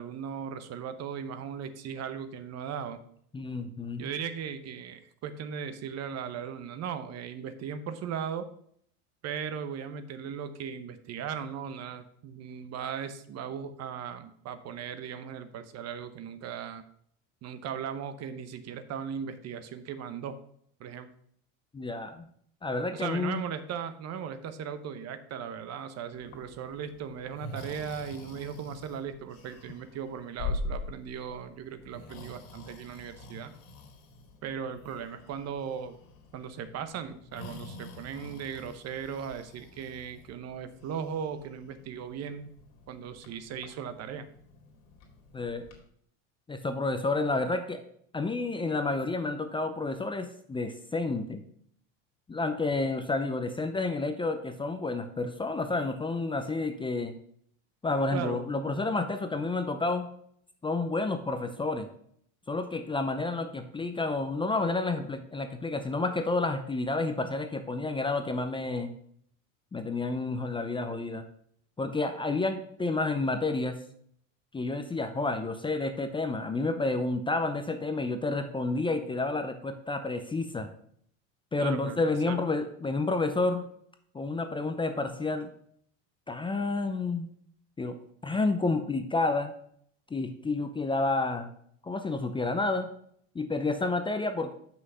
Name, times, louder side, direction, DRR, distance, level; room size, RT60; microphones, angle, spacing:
voice 1, 0.0-3.0 4.0-8.5 9.2-16.8 17.4-20.4 20.8-21.1 22.9-33.5 34.4-36.0 36.3-42.5 42.9-44.3 58.1-58.4 81.6-82.5, right 7 dB, 40° right, 11 dB, 0.9 m, -37 dB
voice 2, 3.3-4.1 21.7-22.3 22.6-23.4 45.3-45.6 46.5-47.8 48.1-51.4 52.3-57.1 57.8-60.1 60.6-61.9 62.5-68.9 69.7-71.2 71.8-73.8 74.5-80.7 81.5-83.6 84.1-85.5 86.3-87.3 87.8-87.9 88.2-89.5 90.1-91.5 91.8-92.9 93.3-94.5, left 3 dB, 15° left, 7 dB, 0.6 m, -30 dB
Breathing, 26.1-45.8, left 3 dB, 65° left, 2.3 m, -44 dB
6.2 x 5.8 x 5.6 m, 0.66 s
supercardioid pair, 105°, 38 cm